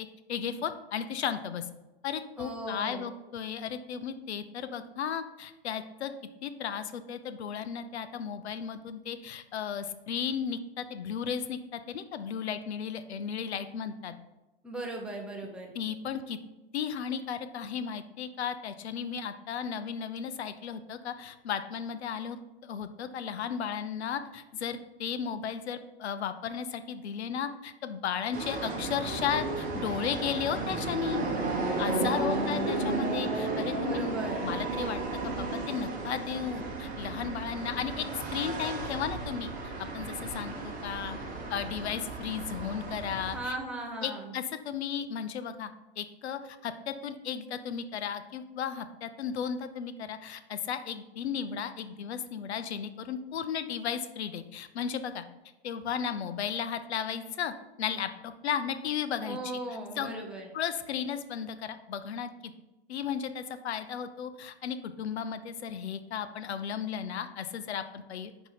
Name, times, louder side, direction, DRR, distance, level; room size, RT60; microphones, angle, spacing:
voice 1, 0.0-1.7 2.0-6.1 6.4-14.1 15.7-16.4 16.7-22.4 22.6-31.2 31.8-34.1 34.4-41.2 41.5-43.6 44.0-55.2 55.6-59.4 60.0-60.2 60.5-62.5 62.9-68.3, left 7 dB, 80° left, 11 dB, 0.7 m, -35 dB
voice 2, 2.4-3.0 14.6-15.7 31.9-32.5 33.8-34.4 43.3-44.3 59.2-60.5, right 1 dB, 5° right, -1 dB, 0.9 m, -37 dB
sound 1, 28.3-43.4, right 2 dB, 25° right, 1.4 m, -33 dB
5.4 x 4.7 x 5.6 m, 1.0 s
hypercardioid pair, 130°, 32 cm